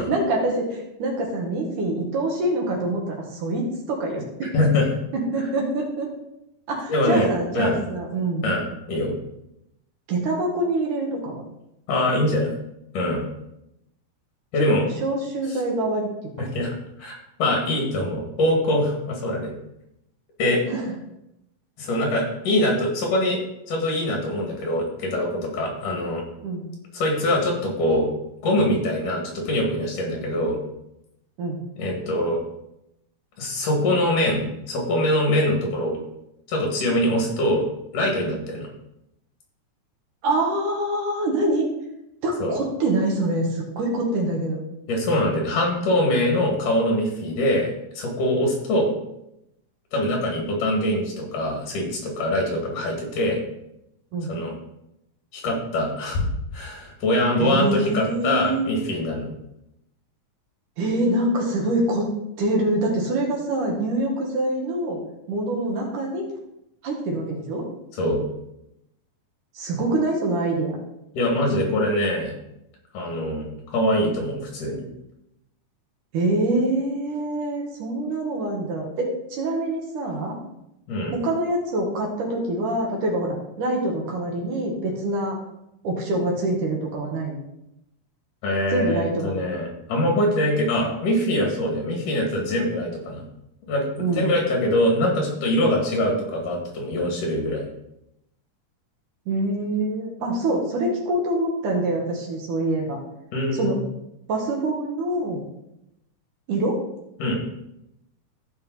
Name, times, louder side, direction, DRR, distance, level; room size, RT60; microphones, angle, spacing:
voice 1, 0.0-4.5 5.1-6.1 6.7-8.5 10.1-11.4 14.8-16.1 16.4-16.5 20.7-20.8 26.4-26.7 31.4-31.6 40.2-41.6 42.2-44.6 54.1-54.3 57.4-58.7 60.8-62.1 62.4-65.0 65.3-66.2 66.8-67.6 69.5-70.8 76.1-80.4 81.1-85.4 85.8-87.4 88.7-89.5 94.0-94.3 99.3-103.0 103.5-103.8 104.3-105.4 106.5-106.8, right 2 dB, 70° right, 0 dB, 3.1 m, -25 dB
voice 2, 4.5-4.9 6.9-7.8 8.4-9.1 11.9-12.6 12.9-13.2 14.5-14.8 16.4-16.7 17.0-19.5 20.4-20.6 21.8-23.4 23.7-26.2 26.9-28.1 28.4-30.6 31.8-32.4 33.4-36.0 36.5-37.6 37.9-38.7 42.4-42.5 44.9-47.7 48.0-48.9 49.9-53.4 54.3-54.5 55.3-56.3 56.5-59.3 67.9-68.2 71.1-72.3 72.9-74.8 80.9-81.1 88.4-93.2 93.7-93.9 94.2-97.6 103.3-103.7 107.2-107.4, left 1 dB, 70° left, 0 dB, 3.8 m, -23 dB
14.5 x 5.3 x 4.1 m, 0.84 s
omnidirectional pair, 3.8 m